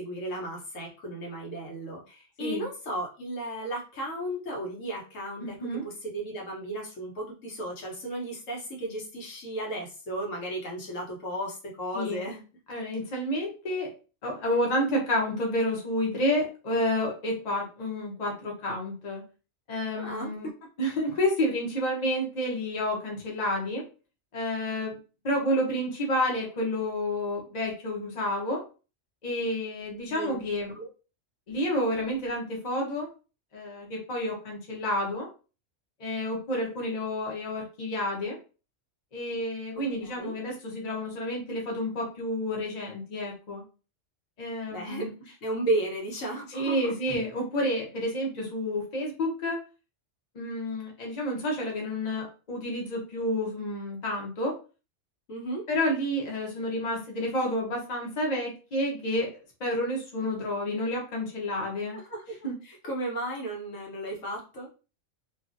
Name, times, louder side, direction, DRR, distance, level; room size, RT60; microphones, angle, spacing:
voice 1, 0.0-5.5 5.8-12.4 19.9-20.3 30.1-30.3 30.7-30.9 39.7-40.3 44.7-46.9 55.3-55.6 61.9-62.2 62.6-64.7, right 1 dB, 85° left, -1 dB, 1.3 m, -34 dB
voice 2, 5.4-5.8 11.9-12.3 12.7-13.9 14.2-19.2 19.7-20.5 20.8-23.8 24.3-25.0 25.2-28.6 29.2-30.7 31.5-33.1 33.5-35.3 36.0-38.4 39.1-43.6 44.4-45.1 46.5-49.6 50.3-54.6 55.7-59.3 59.6-62.0 62.4-62.6, left 1 dB, 40° left, -1 dB, 0.8 m, -30 dB
2.6 x 2.5 x 2.5 m, 0.34 s
omnidirectional pair, 1.3 m